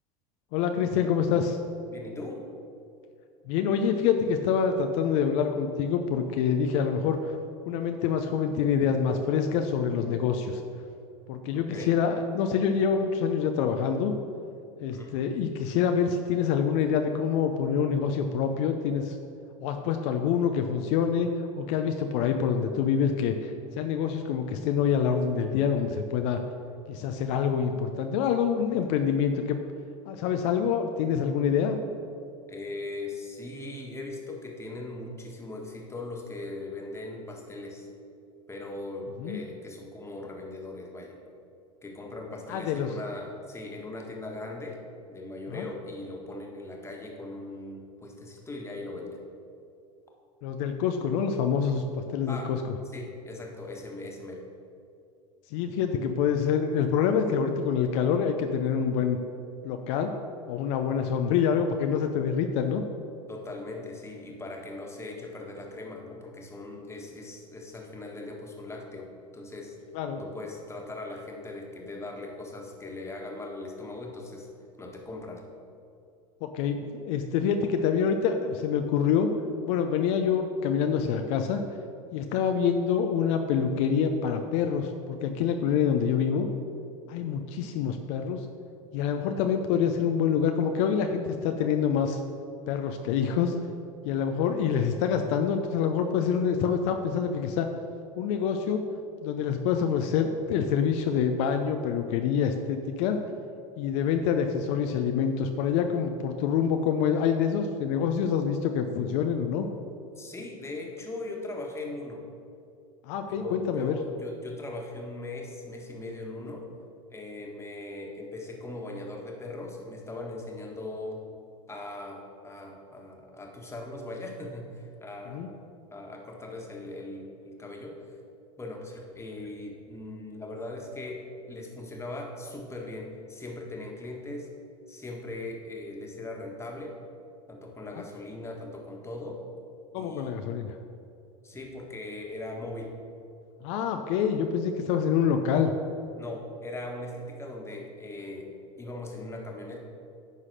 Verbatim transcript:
Hola Cristian, ¿cómo estás? Bien, ¿y tú? Bien, oye, fíjate que estaba tratando de hablar contigo porque dije, a lo mejor una mente más joven tiene ideas más frescas sobre los negocios, porque yo Ok. quisiera, no sé, yo llevo muchos años ya trabajando, Ujú. este, y quisiera ver si tienes alguna idea de cómo poner un negocio propio, tienes, o has puesto alguno que funcione, o que has visto por ahí por donde tú vives, que sean negocios como que estén hoy a la orden del día, donde se pueda quizás hacer algo importante, o algo, un emprendimiento, que, ¿sabes algo? ¿Tienes alguna idea? Eh, sí, he visto que tienen muchísimo éxito los que venden pasteles, pero Ujú. eh, que son como revendedores, vaya, que compran Ah, pasteles de en los, una, sí, en una tienda grande de ajá, mayoreo y lo ponen en la calle con un puestecito y ahí lo venden. los del Costco, ¿no? Los famosos pasteles del Ah, Costco. sí, exacto, ese, me- ese mero. Sí, fíjate que puede ser. El problema es que ahorita con el calor hay que tener un buen local o una buena sombrilla, algo para que no se te derrita, ¿no? Totalmente, sí, y para que no se eche a perder la crema, ¿no? Porque son, es, es, es al final del día pues un lácteo. Entonces, Claro. no puedes tratar a la gente de que de darle cosas que le hagan mal al estómago, entonces no te compran. Ok, este, fíjate que también ahorita se me ocurrió, bueno, venía yo caminando hacia la casa y estaba viendo una peluquería para perros, porque aquí en la colonia donde yo vivo hay muchísimos perros y a lo mejor también podría ser un buen lugar, como que hoy la gente está teniendo más perros que hijos y a lo mejor, y les está gastando, entonces a lo mejor puede ser un, estaba, estaba pensando que quizá un negocio donde les puedas ofrecer el servicio de baño, peluquería, estética y de venta de accesorios y alimentos. Por allá, como por tu rumbo, ¿cómo es? ¿Hay de esos de negocios? ¿Has visto que funcionen o no? Sí, de hecho, yo trabajé en uno. Ah, ok, Yo, cuéntame, a ver. yo, yo, yo trabajé un mes, mes y medio en uno. Eh, me empecé como bañador de perros. Me estaban enseñando a, a, a, a tusarlos, vaya, a, Ujú. a, a cortarles el, el el cabello. Bueno, eh, mm, la verdad es que les funcionaba súper bien. Siempre tenían clientes, siempre eh, les era rentable, tanto con la Ah, gasolina, tanto con todo. ¿cómo con la Y gasolina? sí, porque era móvil. Ah, ok, yo pensé que estabas en un local. No, era una estética donde eh, íbamos en una camioneta.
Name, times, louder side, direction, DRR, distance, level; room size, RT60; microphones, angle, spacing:
voice 1, 0.5-1.6 3.5-7.4 7.7-10.6 11.3-14.1 14.8-19.2 19.6-26.4 26.9-29.6 30.1-31.8 39.2-39.4 42.5-42.9 45.5-45.7 50.4-52.6 55.5-59.2 59.6-60.1 60.5-62.8 69.9-70.2 76.4-79.3 79.7-81.6 82.1-86.5 87.1-88.5 88.9-92.2 92.7-93.5 94.0-97.7 98.2-98.9 99.2-103.2 103.8-109.7 113.1-114.0 125.3-125.5 138.0-138.1 139.9-140.8 143.6-145.7, left 7 dB, 65° left, 5 dB, 0.6 m, -26 dB
voice 2, 1.9-2.5 11.5-11.9 14.9-15.1 32.5-37.9 38.5-41.2 41.8-44.8 45.1-49.2 52.3-52.5 52.8-54.4 63.3-69.8 70.2-74.5 74.8-75.5 94.7-94.9 110.2-112.2 113.2-116.7 117.1-121.2 121.7-125.6 125.9-128.0 128.6-134.5 134.9-137.0 137.5-139.4 139.9-140.7 141.4-142.9 146.2-148.5 148.8-149.8, left 2 dB, 15° left, 0 dB, 1.6 m, -39 dB
10.0 x 4.1 x 6.3 m, 2.6 s
hypercardioid pair, 95°, 18 cm